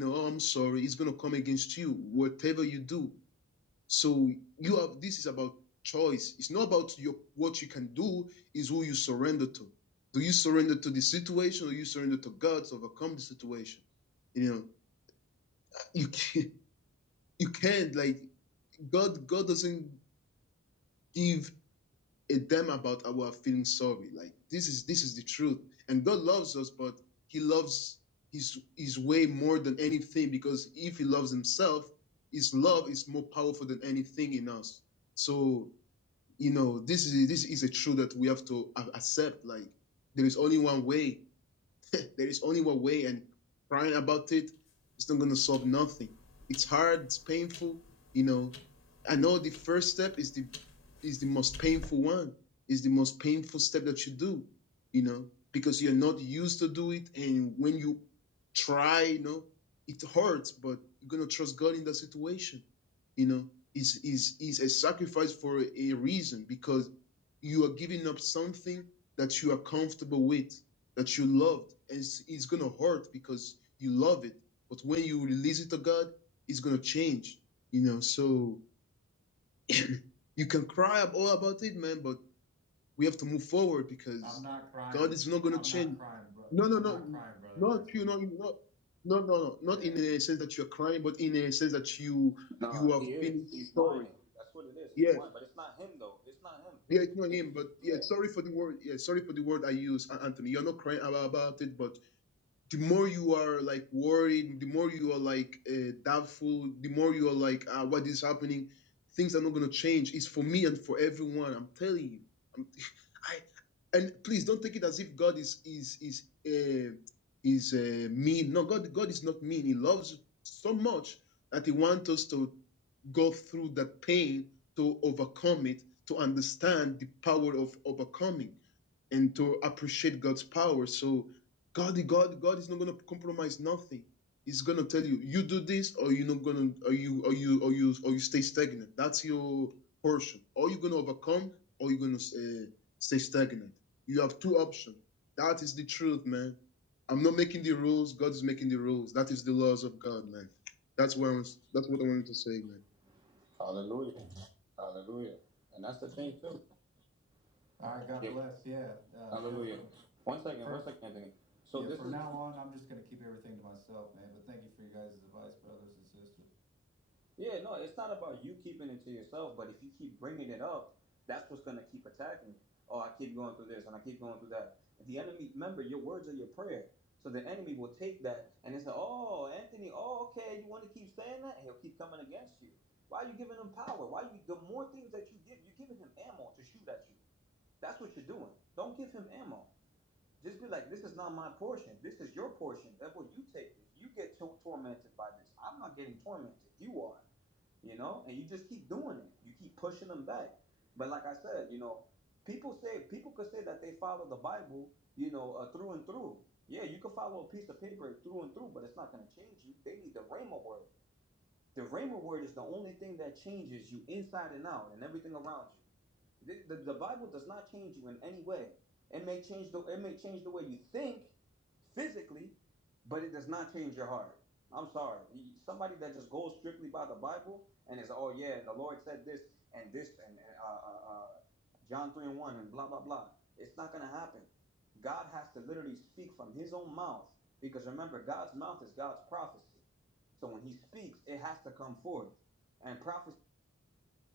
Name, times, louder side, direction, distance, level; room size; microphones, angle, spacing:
voice 1, 0.0-3.1 3.9-5.5 5.8-8.3 8.5-9.7 10.1-13.8 14.3-14.6 15.7-16.5 17.4-18.2 18.8-20.0 21.1-21.5 22.3-25.6 25.9-26.9 27.3-27.9 28.3-31.8 32.3-34.8 35.2-35.7 36.4-39.7 40.2-41.2 41.9-43.2 43.7-44.5 45.0-46.1 46.6-47.8 48.1-48.5 49.0-50.5 51.0-52.3 52.7-54.4 54.9-55.2 55.5-58.0 58.5-59.4 59.9-62.6 63.2-63.5 63.7-66.9 67.4-68.8 69.2-70.6 71.0-71.6 71.9-73.5 73.8-74.3 74.8-76.1 76.5-77.3 77.7-78.6 79.7-80.0 80.4-82.2 83.0-84.3 84.9-86.0 86.5-87.2 87.6-88.6 89.0-92.3 92.7-93.4 93.8-94.0 95.0-95.2 96.9-101.9 102.7-108.6 109.2-112.2 112.5-112.9 113.2-113.4 113.9-117.0 117.4-120.2 120.5-121.1 121.5-122.5 123.0-124.4 124.8-125.8 126.1-127.0 127.2-128.5 129.1-131.2 131.7-134.0 134.5-139.7 140.0-141.5 141.8-142.7 143.0-143.7 144.1-145.0 145.4-146.5 147.1-150.5 151.0-152.8, left 5 dB, 55° left, 0.4 m, -31 dB
sound 1, 44.5-51.9, left 3 dB, 90° left, 1.1 m, -51 dB
voice 2, 84.2-85.2 85.5-88.1 89.7-89.9 157.8-159.9 160.7-160.8 161.7-166.5, right 2 dB, 40° right, 1.9 m, -46 dB
voice 3, 92.6-94.1 94.4-96.8 97.8-98.1 153.1-154.5 154.8-155.4 155.7-156.6 158.2-158.3 159.3-161.4 161.6-162.2 167.4-170.9 171.3-172.6 172.9-176.9 177.2-182.8 183.1-187.1 187.8-189.7 190.4-197.2 197.8-200.6 201.0-202.0 202.5-204.9 205.2-206.4 206.7-210.9 211.8-215.8 216.4-218.8 219.1-221.3 221.9-222.5 223.0-224.4 224.7-231.4 231.9-234.5 234.9-237.3 237.6-239.7 240.4-242.3 242.8-243.3, right 2 dB, 20° right, 0.5 m, -45 dB
11.0 x 4.4 x 2.8 m
head